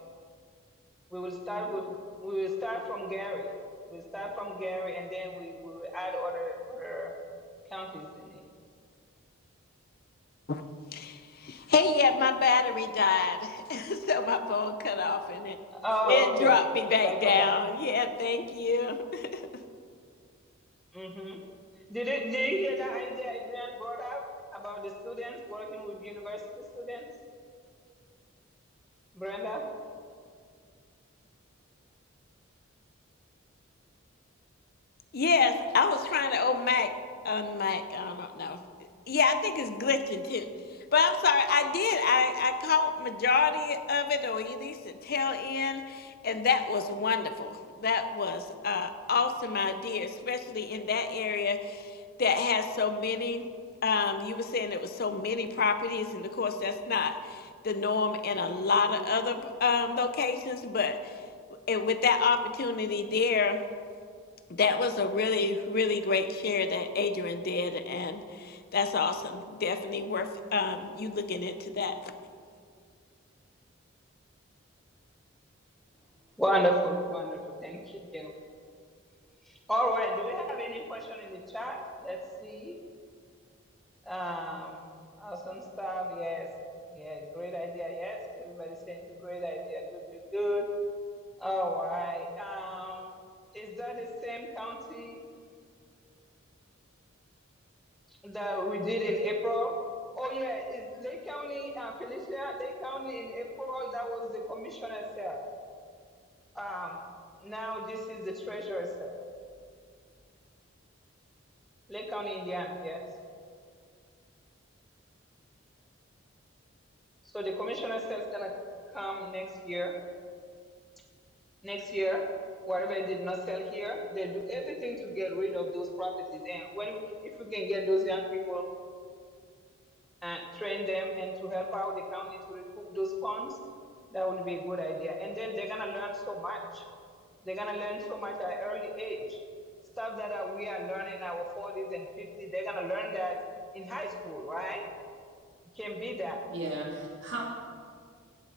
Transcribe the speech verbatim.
We will start with, we will start from Gary. We'll start from Gary, and then we will add other, other counties in it. Hey, yeah, my battery died, so my phone cut off, and it, oh, it okay. dropped me back down. Yeah, thank you. mm-hmm. Did, it, did you hear the idea Adrian brought up about the students working with university students? Brenda? Yes, I was trying to, oh, Mac, on Mac, I don't know. Yeah, I think it's glitching too. But I'm sorry, I did, I, I caught majority of it, or at least the tail end, and that was wonderful. That was an uh, awesome idea, especially in that area that has so many, um, you were saying there was so many properties, and of course that's not the norm in a lot of other um, locations, but it, with that opportunity there, that was a really, really great share that Adrian did, and that's awesome. Definitely worth um, you looking into that. Wonderful, wonderful. Thank you. All right, do we have any question in the chat? Let's see. Um, awesome stuff, yes. Yeah, great idea, yes. Everybody's saying it's a great idea. Good, good, good. All right. Um, is that the same county that we did in April? Oh yeah, is Lake County, uh, Felicia, Lake County in April, that was the commissioner cell. Um, now this is the treasurer cell. Lake County, Indiana, yes. So the commissioner cell is gonna come next year. Next year, whatever they did not sell here, they do everything to get rid of those properties. And when, if we can get those young people and train them and to help out the county to recoup those funds, that would be a good idea. And then they're gonna learn so much. They're gonna learn so much at an early age. Stuff that we are learning in our forties and fifties, they're gonna learn that in high school, right? It can be that. Yeah. How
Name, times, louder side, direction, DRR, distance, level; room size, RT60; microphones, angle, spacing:
voice 1, 1.1-3.5 3.9-7.1 7.7-8.4 15.8-16.6 17.0-17.6 20.9-21.4 21.9-24.2 24.5-26.4 26.7-27.1 29.1-29.6 76.4-78.3 79.7-81.8 82.0-82.7 84.1-84.9 85.2-86.5 86.9-90.6 91.4-93.1 93.5-95.2 98.2-99.7 100.1-105.4 106.5-107.0 107.4-109.1 111.9-113.0 117.3-118.5 118.9-119.9 121.6-122.2 122.7-127.0 127.4-128.6 130.2-133.5 134.1-136.8 137.4-139.4 140.0-143.3 143.7-144.8 145.8-146.4, equal, ahead, 0 dB, 0.9 m, -34 dB
voice 2, 10.9-15.6 16.0-19.4 35.1-36.9 37.2-38.6 39.1-40.5 40.9-51.9 52.2-53.4 53.8-61.1 61.7-63.6 64.5-72.1, left 4 dB, 45° left, 10 dB, 0.6 m, -28 dB
voice 3, 146.5-147.4, right 2 dB, 60° right, -2 dB, 2.5 m, -35 dB
16.5 x 8.5 x 4.0 m, 2.1 s
head